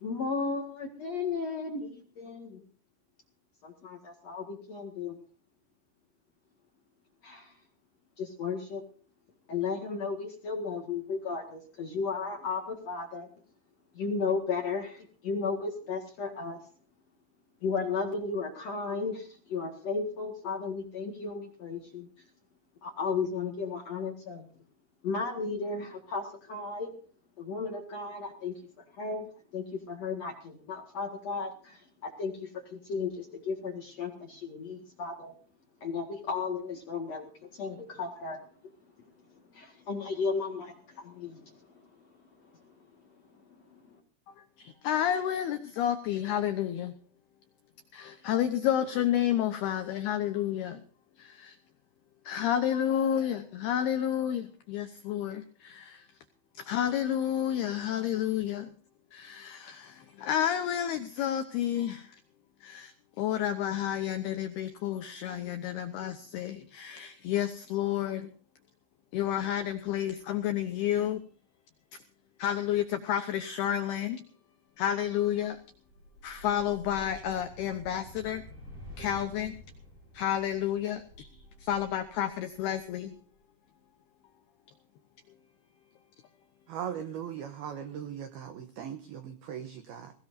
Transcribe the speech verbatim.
more than anything. Sometimes that's all we can do. Just worship and let him know we still love you regardless, because you are our Abba Father. You know better. You know what's best for us. You are loving, you are kind, you are faithful. Father, we thank you and we praise you. I always want to give an honor to my leader, Apostle Kai, the woman of God. I thank you for her. I thank you for her not giving up, Father God. I thank you for continuing just to give her the strength that she needs, Father, and that we all in this room that will continue to cover her. And I yield my mic. Amen. I will exalt thee. Hallelujah. I'll exalt your name, O Father. Hallelujah. Hallelujah. Hallelujah. Yes, Lord. Hallelujah. Hallelujah. I will exalt thee. Ora bahaya nderebeko shaya nderabase. Yes, Lord. You are hiding place. I'm going to yield. Hallelujah to Prophetess Charlene. Hallelujah. Followed by uh, Ambassador Calvin. Hallelujah. Followed by Prophetess Leslie. Hallelujah, hallelujah, God. We thank you. We praise you, God.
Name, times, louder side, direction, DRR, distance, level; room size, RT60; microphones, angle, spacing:
voice 1, 0.0-2.6 3.6-5.2 7.2-7.5 8.2-8.8 9.5-13.3 13.9-16.6 17.6-22.1 22.8-24.5 25.0-26.9 27.4-28.6 29.0-29.3 29.5-35.3 35.8-38.4 39.5-41.9 43.7-43.8, left 4 dB, 55° left, 3 dB, 1.9 m, -34 dB
voice 2, 44.6-46.9 47.9-50.8 51.2-51.6 52.3-56.0 56.6-58.7 59.1-62.2 62.6-68.3 69.1-71.2 72.4-74.2 74.8-75.6 76.2-78.4 79.0-79.5 80.1-81.3 81.6-83.2, left 10 dB, 80° left, 8 dB, 2.3 m, -30 dB
sound 1, 75.0-83.4, equal, 40° right, 7.1 m, -50 dB
voice 3, 86.7-90.1, right 9 dB, 80° right, 8 dB, 2.2 m, -39 dB
21.5 x 18.0 x 2.7 m, 0.41 s
omnidirectional pair, 5.9 m